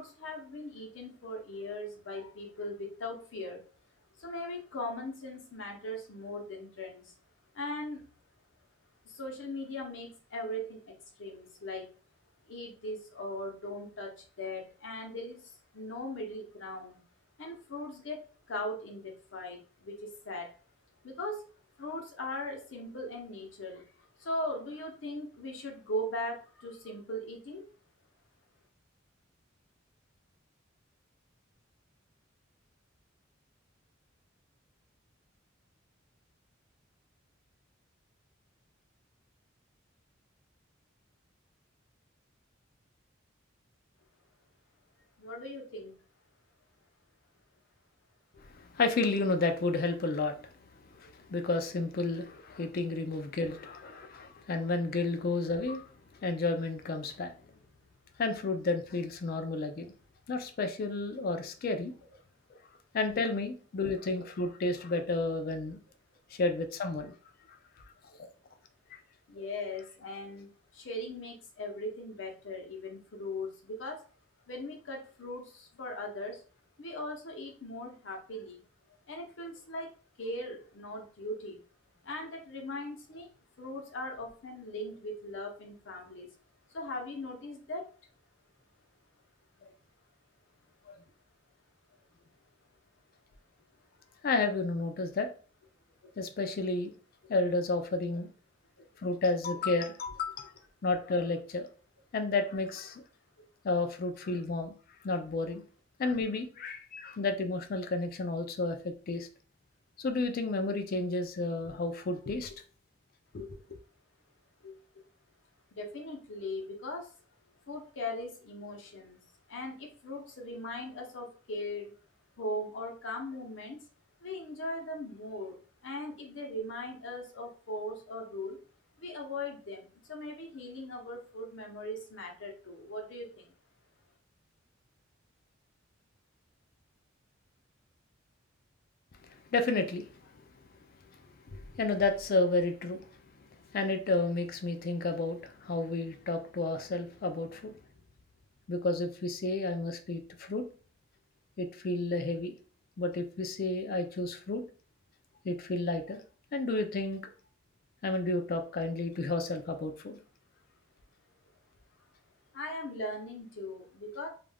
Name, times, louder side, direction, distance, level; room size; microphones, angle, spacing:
voice 1, 0.0-3.6 4.2-7.1 7.5-8.1 9.0-11.9 12.5-17.0 17.4-20.5 21.0-21.4 21.8-27.6 45.2-46.0 53.9-54.4 64.9-65.0 68.1-68.2 69.3-70.5 70.7-74.0 74.5-76.4 76.8-78.6 79.1-79.9 80.2-81.6 82.0-83.3 83.6-86.3 86.7-87.9 96.0-96.1 98.8-98.9 103.4-103.5 114.6-114.8 115.7-117.1 117.7-119.2 119.5-121.9 122.4-123.9 124.2-128.6 129.0-133.5 162.5-164.3, left 1 dB, 65° left, 0.8 m, -39 dB
voice 2, 48.7-50.4 51.0-55.9 56.2-57.3 58.2-59.9 60.3-61.9 62.9-65.8 66.4-67.1 68.2-68.3 68.9-69.0 94.2-95.3 96.2-96.9 97.3-98.3 99.0-100.5 100.8-101.7 102.1-103.0 103.6-104.7 105.0-105.6 106.0-109.3 110.0-112.6 113.3-113.6 139.5-140.1 141.5-143.0 143.7-147.8 148.7-150.7 151.6-152.6 153.0-154.6 155.4-156.2 156.5-157.2 158.0-160.2, left 3 dB, 50° left, 0.4 m, -31 dB
2.4 x 2.2 x 3.3 m
head